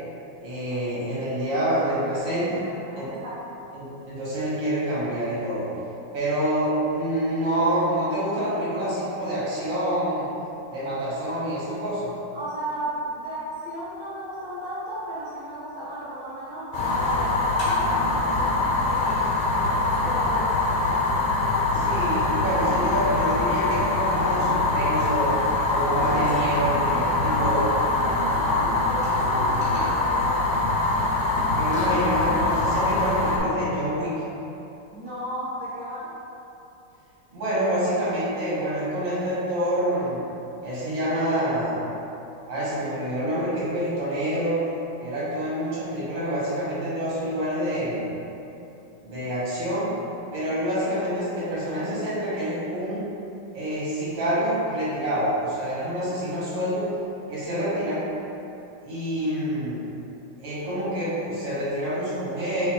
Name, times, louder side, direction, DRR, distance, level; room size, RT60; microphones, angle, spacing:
voice 1, 0.4-2.6 2.9-3.1 3.7-5.6 6.1-10.3 10.7-12.1 21.7-25.3 25.7-27.6 31.5-34.1 37.3-40.2 40.6-41.9 42.5-44.6 45.0-48.1 49.0-49.9 50.3-53.0 53.5-56.9 57.3-58.0 58.8-59.8 60.4-62.7, right 1 dB, 85° right, -9 dB, 2.1 m, -27 dB
voice 2, 2.2-3.6 12.3-20.7 27.0-30.9 34.9-36.2, equal, 45° right, -15 dB, 1.7 m, -35 dB
Fire, 16.7-33.4, left 2 dB, 55° left, 0.5 m, -23 dB
4.9 x 2.4 x 4.4 m, 2.8 s
omnidirectional pair, 2.0 m